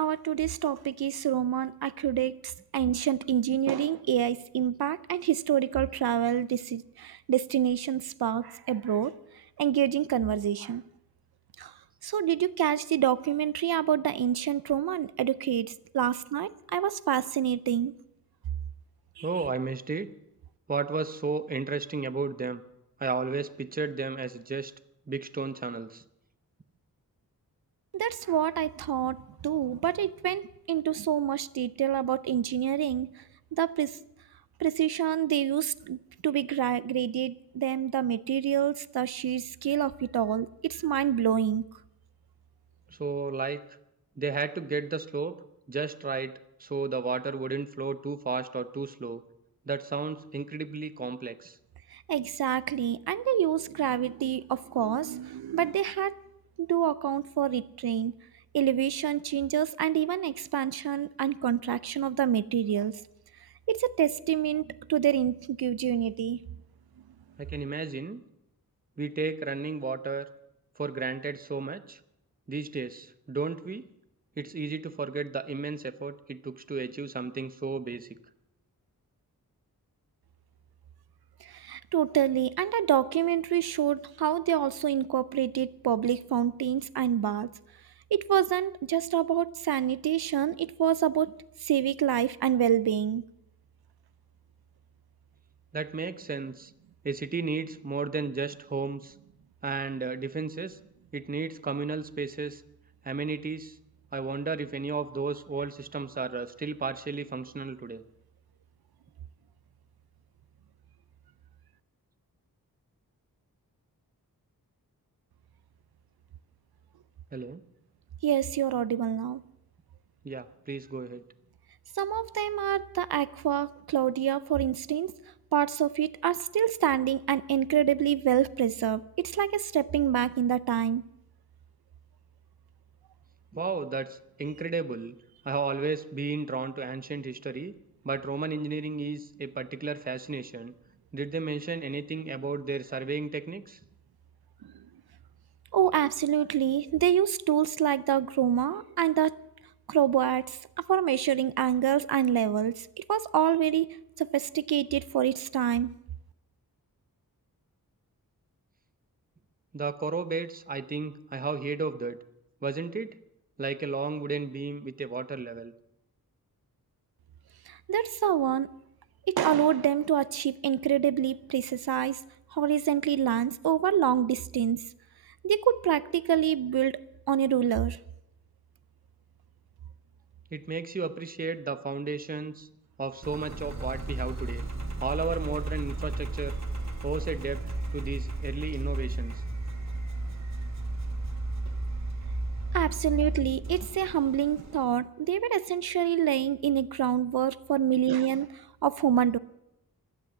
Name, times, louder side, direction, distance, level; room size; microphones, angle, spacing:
voice 1, 0.0-9.1 9.6-10.8 11.6-11.7 12.0-17.9 19.2-19.3 27.9-33.1 33.5-33.9 34.6-36.0 36.2-41.6 51.9-56.1 56.6-58.1 58.5-62.9 63.7-66.4 81.5-87.5 88.1-91.3 91.6-93.2 118.2-119.4 122.0-125.1 125.5-131.0 145.7-149.3 149.9-155.9 167.7-168.7 169.3-172.2 172.5-174.8 175.4-176.9 177.3-178.0 192.7-198.5 198.8-199.4, right 10 dB, 80° right, 0.5 m, -27 dB
voice 2, 19.2-20.1 20.7-22.6 23.0-24.7 25.1-26.0 42.9-43.6 44.2-45.4 45.7-49.2 49.7-51.6 67.4-68.2 69.0-70.3 70.8-72.0 72.5-73.8 74.4-78.1 95.7-96.7 97.0-99.1 99.6-100.8 101.1-102.6 103.0-103.8 104.1-108.0 117.3-117.6 120.2-121.2 133.5-135.2 135.4-137.7 138.0-140.7 141.1-143.8 159.7-162.2 162.6-163.2 163.6-165.7 180.5-182.7 183.0-184.6 185.0-186.6 187.0-189.4, right 4 dB, 25° right, 0.7 m, -33 dB
Engine, 183.2-194.9, right 2 dB, 45° right, 2.3 m, -33 dB
15.5 x 12.0 x 7.3 m
wide cardioid pair, 115°, 37 cm